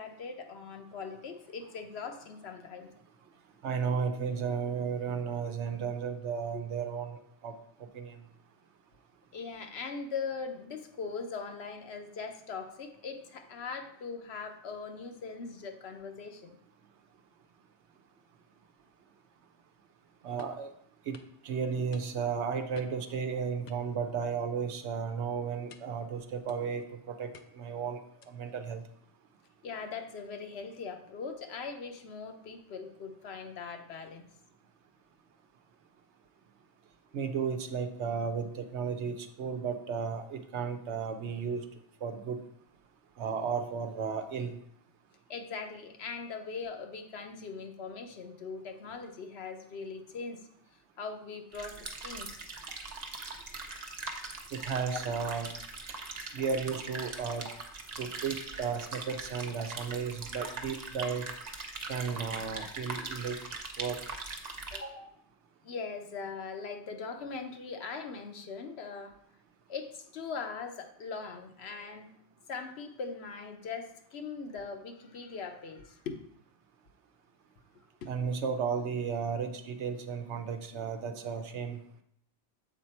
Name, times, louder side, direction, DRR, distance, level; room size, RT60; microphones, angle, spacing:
voice 1, 0.0-2.9 6.5-6.6 9.3-16.6 29.6-34.2 45.3-50.4 51.0-52.3 54.9-55.0 64.7-65.2 65.6-69.1 69.7-72.1 72.5-76.2 78.0-78.1, left 5 dB, 70° left, 5 dB, 1.0 m, -40 dB
voice 2, 3.6-7.5 7.9-8.2 20.2-20.7 21.1-21.2 21.4-28.0 28.3-28.8 37.1-41.6 42.0-42.4 43.2-44.6 54.5-55.6 56.3-57.5 58.0-61.3 61.9-63.4 63.8-64.0 78.1-81.8, right 6 dB, 80° right, 7 dB, 1.0 m, -34 dB
sound 1, 20.4-20.7 21.1-21.4 21.9-22.4 22.7-23.1 23.7-24.4 24.7-25.0 25.7-26.0 26.5-26.9 27.3-27.7 28.2-28.5, left 6 dB, 55° left, 0.5 m, -54 dB
sound 2, 51.5-64.8, right 3 dB, 40° right, 0.8 m, -41 dB
7.4 x 4.4 x 4.2 m, 0.68 s
omnidirectional pair, 1.2 m